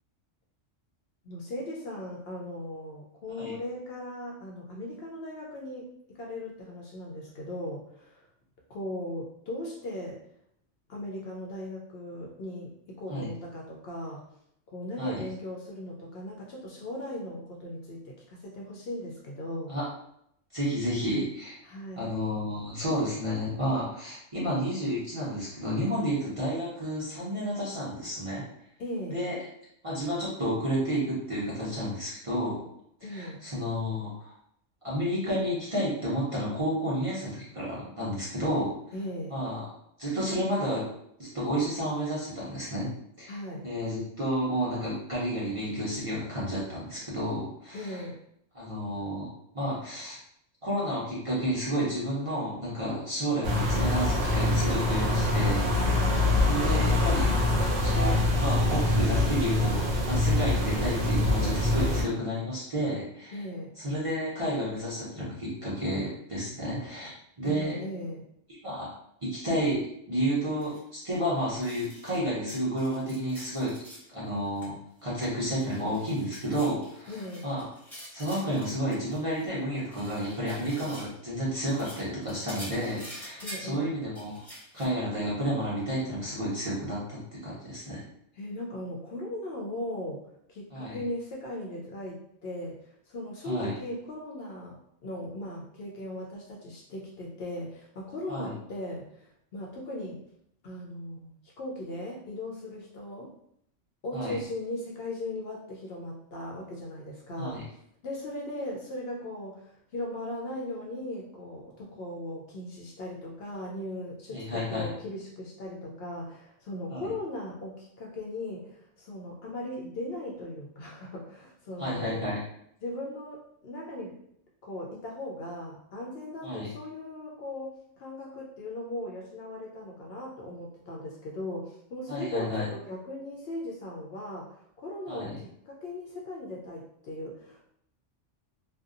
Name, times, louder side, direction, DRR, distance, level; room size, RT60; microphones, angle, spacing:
voice 1, 1.2-8.2 8.7-10.2 10.9-14.2 14.7-19.7 21.6-22.1 28.8-29.2 33.0-33.4 38.9-39.3 43.3-43.6 47.7-48.2 63.3-63.7 67.4-68.3 77.1-77.5 83.4-84.0 88.3-90.2 90.5-100.2 100.6-103.3 104.0-107.8 108.0-122.2 122.8-124.2 124.6-137.6, left 1 dB, 65° left, -2 dB, 0.7 m, -38 dB
voice 2, 20.5-21.5 22.0-28.4 29.1-29.3 29.8-32.7 33.1-34.3 34.8-38.7 39.3-39.6 40.0-40.8 41.2-42.9 43.2-48.0 48.5-49.3 49.5-50.2 50.6-55.7 56.4-57.3 57.8-63.4 63.8-67.8 68.6-68.9 69.2-73.7 74.1-74.7 75.0-77.2 77.4-77.6 78.1-84.3 84.7-88.0 90.7-91.0 93.4-93.7 98.3-98.5 104.1-104.4 107.4-107.6 114.3-114.9 116.9-117.1 121.8-122.4 126.4-126.7 132.1-132.6 135.1-135.3, equal, 35° right, -8 dB, 0.6 m, -31 dB
sound 1, 53.4-62.0, left 2 dB, 65° right, 1.0 m, -24 dB
sound 2, 70.6-70.8 71.1-71.2 71.6-72.2 72.5-74.1 74.4-74.7 75.0-79.5 79.8-81.1 81.6-83.7 84.1-84.9, equal, ahead, 0.9 m, -46 dB
2.6 x 2.2 x 2.4 m, 0.72 s
omnidirectional pair, 1.3 m